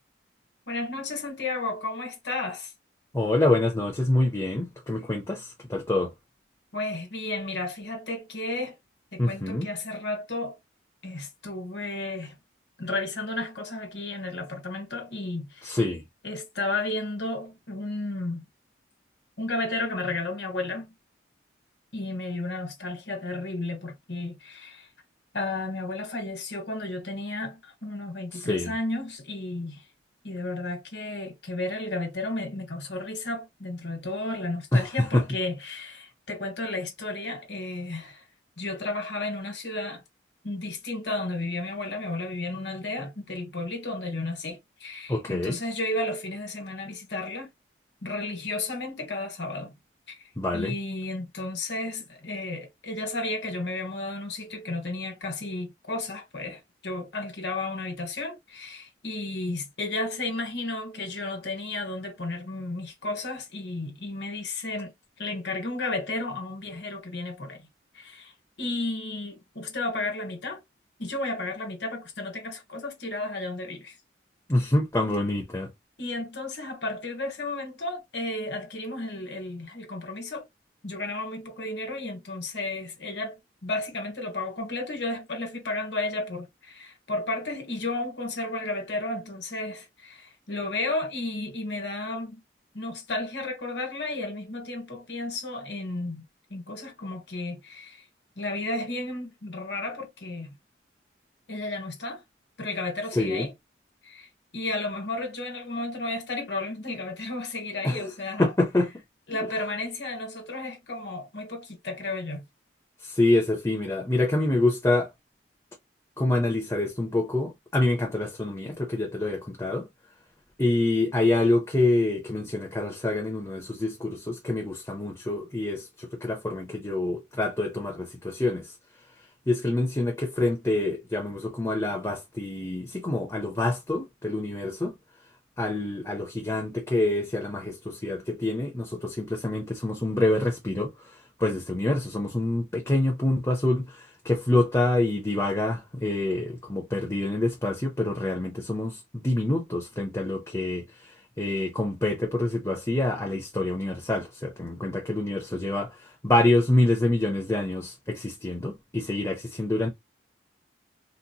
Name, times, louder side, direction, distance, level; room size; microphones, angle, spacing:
voice 1, 0.7-2.7 6.7-8.8 9.1-10.6 11.0-12.4 12.8-15.8 16.2-18.4 19.4-20.9 21.9-24.9 25.3-29.8 30.2-38.2 38.6-40.0 40.4-47.5 48.0-49.7 50.1-50.2 50.5-64.9 65.2-67.6 67.9-70.6 71.0-74.0 76.0-80.5 80.8-92.4 92.7-96.2 96.5-98.0 98.4-100.5 101.5-102.2 102.6-103.5 104.0-108.5 109.3-112.4, left 2 dB, 70° left, 1.2 m, -33 dB
voice 2, 3.1-6.1 9.2-9.7 15.6-16.0 28.3-28.7 34.7-34.9 35.1-35.2 45.1-45.6 50.4-50.8 74.5-75.7 103.2-103.5 107.8-108.1 108.4-108.9 113.0-115.1 116.2-119.9 120.6-128.7 129.5-134.9 135.6-159.9, left 2 dB, 15° left, 0.6 m, -26 dB
3.9 x 2.1 x 2.8 m
head